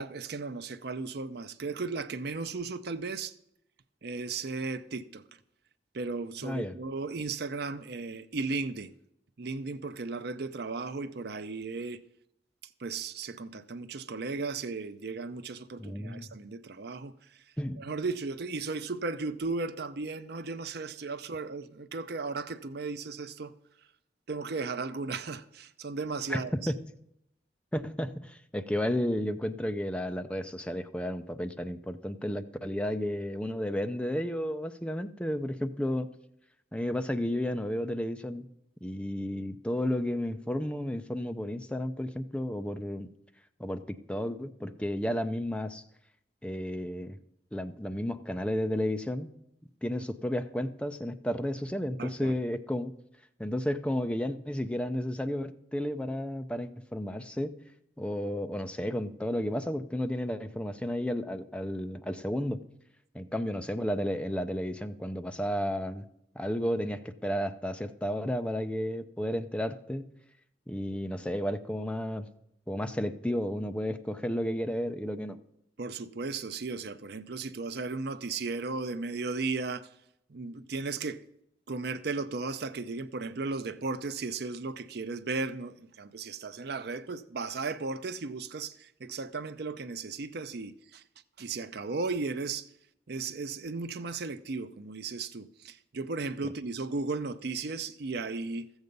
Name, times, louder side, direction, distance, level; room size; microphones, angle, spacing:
voice 1, 0.0-3.4 4.0-5.2 5.9-8.9 9.4-12.0 12.8-17.4 17.7-23.5 24.3-26.7 52.0-52.4 75.8-79.9 80.3-81.2 81.7-91.0 91.4-92.7 93.1-98.7, right 3 dB, 60° right, 0.6 m, -35 dB
voice 2, 6.4-6.8 15.8-16.3 17.6-17.9 26.3-26.8 27.7-36.1 36.7-38.5 38.8-43.1 43.6-45.8 46.4-47.2 47.5-49.3 49.8-52.9 53.4-57.5 58.0-62.6 63.1-66.0 66.3-70.1 70.7-72.3 72.7-75.4, equal, 5° left, 0.5 m, -32 dB
13.5 x 8.0 x 5.3 m
head